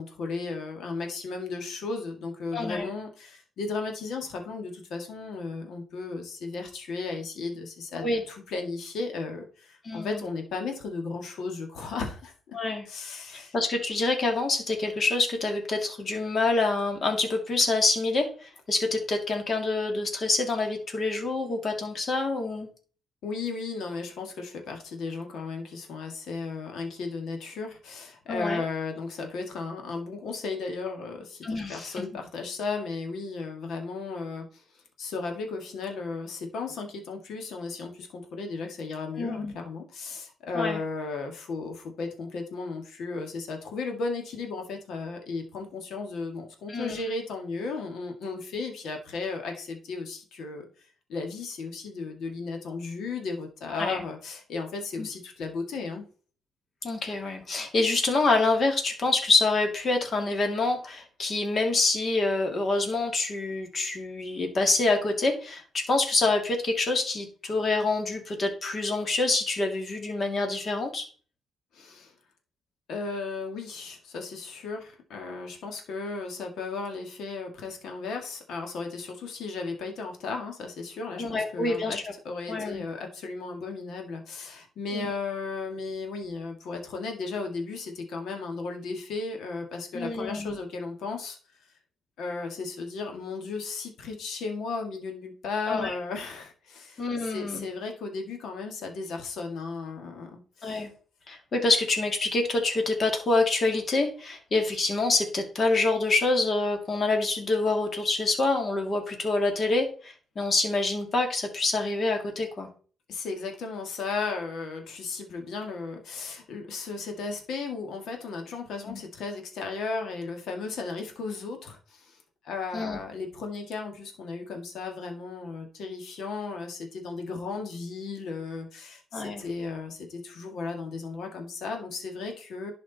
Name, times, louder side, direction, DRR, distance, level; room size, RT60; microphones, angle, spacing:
voice 1, 0.0-12.6 12.9-13.5 23.2-56.1 71.7-72.1 72.9-82.0 82.2-91.4 92.2-100.8 113.1-132.7, left 4 dB, 75° left, 4 dB, 2.1 m, -35 dB
voice 2, 2.5-2.9 8.0-8.2 9.8-10.2 12.5-12.9 13.3-22.7 28.3-28.6 31.4-31.9 39.2-39.6 40.5-40.8 46.7-47.0 53.7-54.0 55.0-55.1 56.8-71.1 81.2-82.0 82.5-82.8 84.9-85.1 89.9-90.6 95.7-95.9 97.0-97.6 100.6-100.9 101.3-112.7 118.9-119.0 122.7-123.0 129.1-129.4, left 3 dB, 45° left, 4 dB, 2.5 m, -26 dB
11.0 x 5.1 x 4.1 m, 0.41 s
cardioid pair, 90°, 0 cm